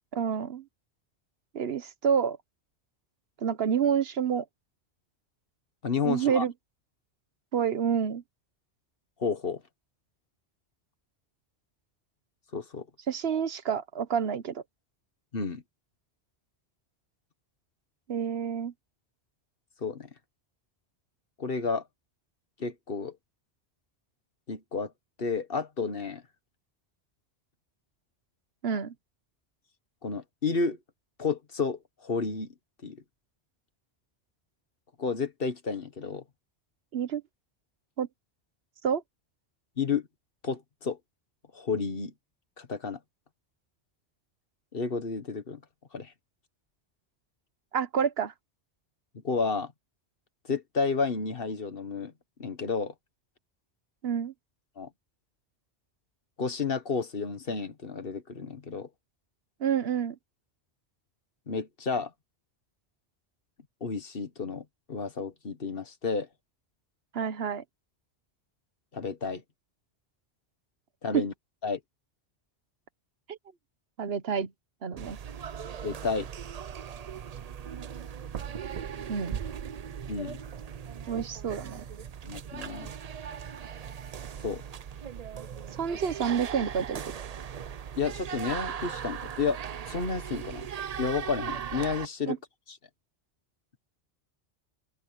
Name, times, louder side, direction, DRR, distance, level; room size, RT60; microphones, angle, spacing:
voice 1, 0.1-0.6 1.5-2.4 3.4-4.4 6.0-6.5 7.5-8.2 13.1-14.6 18.1-18.7 28.6-28.9 36.9-37.2 38.0-38.1 38.8-39.0 47.7-48.3 54.0-54.3 59.6-60.2 67.1-67.6 71.1-71.2 73.3-73.4 74.0-74.5 74.8-75.2 79.1-79.4 81.1-81.8 85.7-87.0 92.3-92.4, right 7 dB, 65° right, 1.1 m, -28 dB
voice 2, 5.8-6.4 9.2-9.6 12.5-12.8 15.3-15.6 19.8-20.1 21.4-21.8 22.6-23.1 24.5-24.9 25.2-26.2 30.0-30.8 31.2-32.5 32.8-33.0 35.0-36.2 39.8-40.1 40.4-41.0 41.5-42.1 42.6-43.0 44.7-45.6 45.9-46.1 49.2-49.7 50.5-52.1 52.4-52.9 54.8-54.9 56.4-58.9 61.5-62.1 63.8-66.3 68.9-69.4 71.0-71.3 71.6-71.8 75.8-76.3 80.1-80.4 82.2-82.9 84.4-84.6 88.0-89.6 89.9-90.7 91.0-92.4 92.7-92.8, left 5 dB, 55° left, 1.6 m, -31 dB
sound 1, 75.0-92.1, right 8 dB, 45° right, 0.5 m, -38 dB
open air
omnidirectional pair, 1.1 m